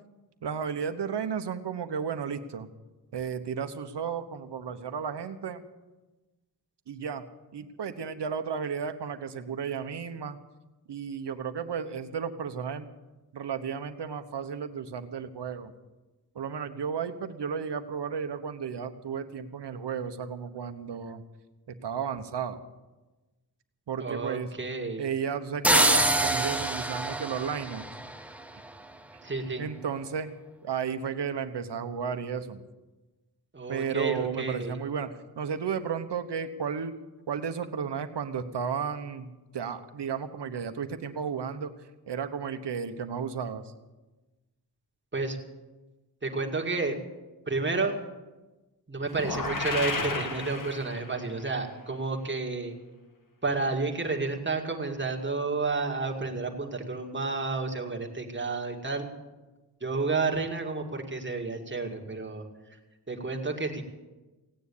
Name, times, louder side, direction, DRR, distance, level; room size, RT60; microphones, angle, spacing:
voice 1, 0.4-2.7 3.1-5.6 6.9-7.2 7.5-10.4 10.9-12.9 13.3-15.7 16.3-21.2 21.7-22.6 23.9-24.5 25.0-27.8 29.6-30.3 30.6-32.6 33.7-36.9 37.3-41.7 42.1-43.7, right 6 dB, 85° right, 9 dB, 1.2 m, -33 dB
voice 2, 24.0-25.1 29.2-29.7 33.5-34.8 45.1-45.4 46.2-47.0 47.5-47.9 48.9-52.7 53.4-59.1 59.8-62.4 63.1-63.8, right 3 dB, 30° right, 2 dB, 2.0 m, -31 dB
sound 1, 25.6-28.5, right 1 dB, 5° right, 1.0 m, -25 dB
sound 2, 49.1-51.3, left 3 dB, 50° left, 1.4 m, -33 dB
17.0 x 9.6 x 8.5 m, 1.1 s
wide cardioid pair, 130°, 40 cm